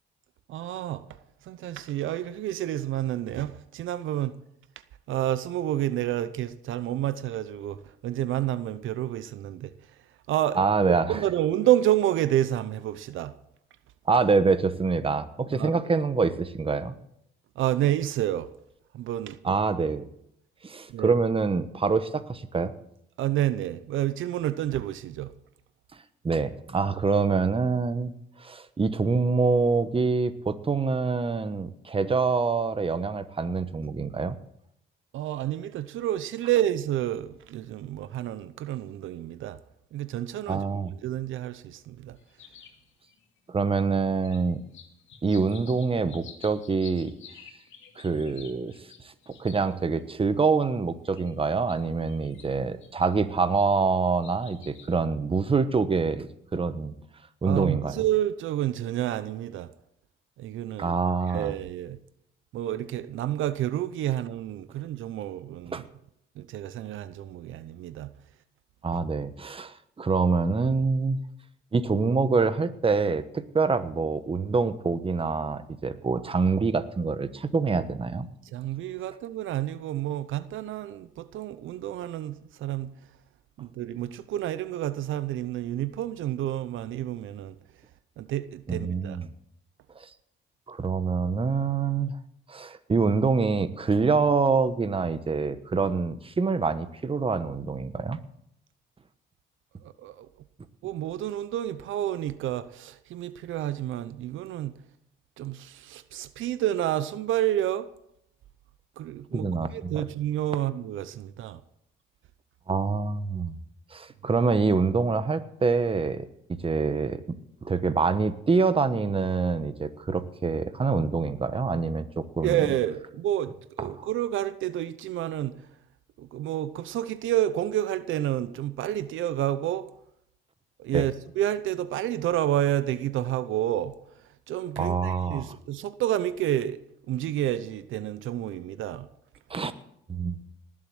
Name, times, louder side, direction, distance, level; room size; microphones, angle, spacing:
voice 1, 0.5-1.0 1.5-4.3 5.1-9.7 10.3-10.6 10.9-13.3 15.6-15.8 17.6-18.5 18.9-19.5 20.9-21.2 23.2-25.3 35.1-39.6 39.9-42.2 57.4-59.7 60.4-61.0 61.3-62.0 62.5-65.8 66.4-68.1 78.5-82.9 83.6-87.5 88.2-89.2 99.8-100.3 100.8-104.7 105.4-107.9 109.0-111.6 122.4-123.5 123.8-125.5 126.2-129.9 130.8-133.9 134.5-136.8 137.1-139.1, right 12 dB, 80° right, 0.8 m, -29 dB
voice 2, 10.5-11.2 14.1-16.9 19.4-20.0 20.6-22.7 26.2-28.1 28.4-34.3 40.5-40.9 43.5-44.6 45.2-47.1 48.0-48.7 49.3-56.3 56.5-56.9 57.4-57.9 60.8-61.5 65.7-65.8 68.8-71.2 71.7-78.3 88.7-89.3 90.0-90.1 90.7-92.1 92.5-98.2 109.3-110.0 112.7-113.6 113.9-117.2 117.6-122.6 123.8-123.9 130.9-131.0 134.8-135.5 139.5-139.7 140.1-140.4, right 4 dB, 25° right, 1.2 m, -25 dB
sound 1, 42.2-43.4 43.9-50.0 50.5-50.8 51.1-53.6 54.0-55.0, left 7 dB, 75° left, 2.4 m, -51 dB
19.0 x 7.7 x 7.9 m
cardioid pair, 90°, 20 cm